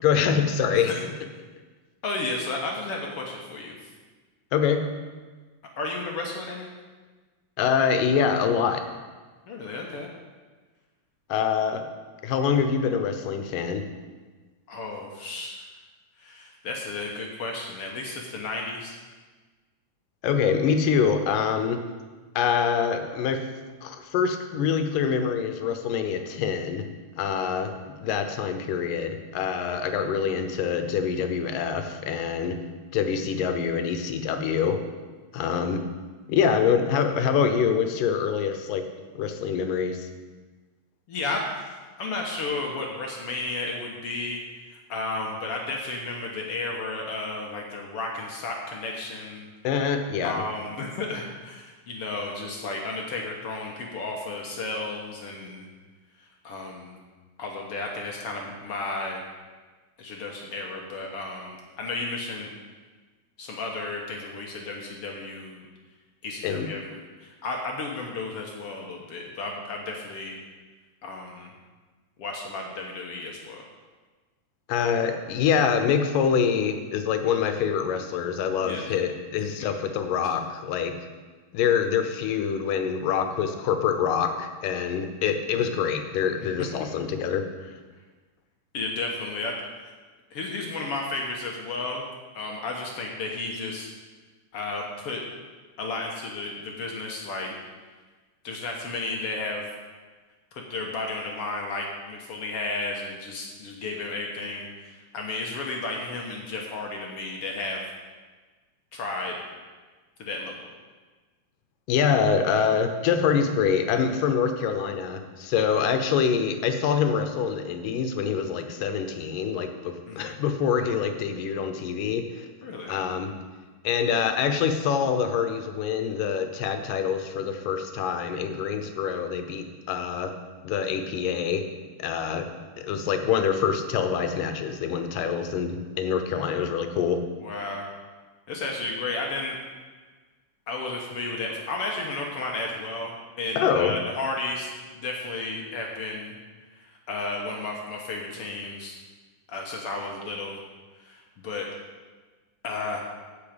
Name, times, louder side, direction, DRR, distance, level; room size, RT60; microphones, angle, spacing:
voice 1, 0.0-1.0 4.5-4.9 7.6-8.8 11.3-11.8 12.2-13.9 20.2-21.8 22.4-23.4 23.8-26.8 27.2-27.7 28.0-32.6 32.9-34.8 35.3-35.8 36.3-38.8 39.2-40.1 49.6-50.4 66.4-66.7 74.7-81.0 81.5-87.4 111.9-122.5 122.9-123.3 123.8-130.3 130.6-131.6 132.0-132.5 132.8-137.2 143.6-143.9, left 7 dB, 85° left, 7 dB, 2.5 m, -25 dB
voice 2, 0.7-1.1 2.0-3.7 5.8-6.7 9.5-10.1 14.7-15.6 16.2-18.9 41.1-49.5 50.2-55.7 56.2-57.0 57.4-59.2 60.0-62.5 63.4-65.7 66.2-70.4 71.0-71.5 72.2-73.6 78.6-78.8 79.4-79.7 86.4-86.5 88.7-89.5 90.3-92.0 92.3-93.9 94.5-95.2 95.8-97.6 98.4-99.6 100.5-107.8 108.9-109.4 110.2-110.7 120.1-120.4 122.6-123.0 137.4-137.9 138.5-139.6 140.7-146.3 146.7-149.0 149.5-150.6 151.0-151.7 152.6-153.0, left 3 dB, 60° left, 0 dB, 1.6 m, -33 dB
15.5 x 6.0 x 5.1 m, 1.4 s
omnidirectional pair, 3.8 m